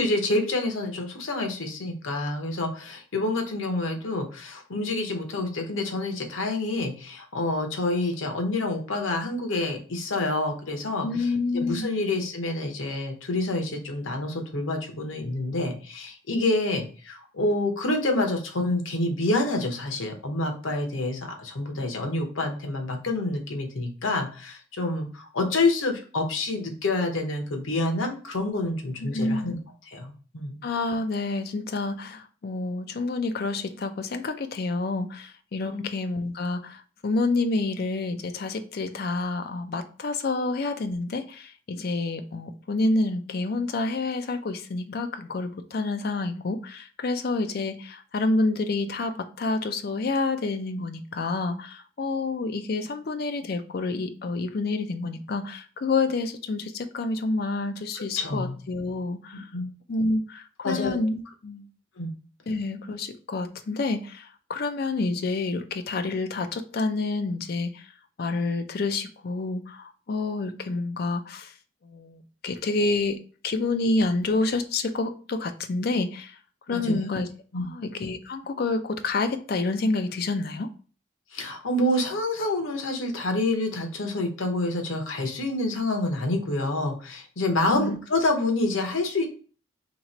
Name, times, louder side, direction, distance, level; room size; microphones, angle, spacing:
voice 1, 0.0-29.6 29.9-30.6 35.6-35.8 58.2-58.6 59.5-59.6 60.6-61.0 62.0-62.1 76.7-77.0 77.5-77.7 81.3-89.3, left 2 dB, 85° left, 0.8 m, -27 dB
voice 2, 11.0-11.9 29.0-29.5 30.6-59.5 59.9-61.7 62.5-67.9 68.2-71.5 71.8-73.2 73.4-76.4 76.7-77.3 77.5-80.7 87.7-88.0, left 3 dB, 50° left, 0.4 m, -28 dB
3.0 x 2.8 x 4.0 m
head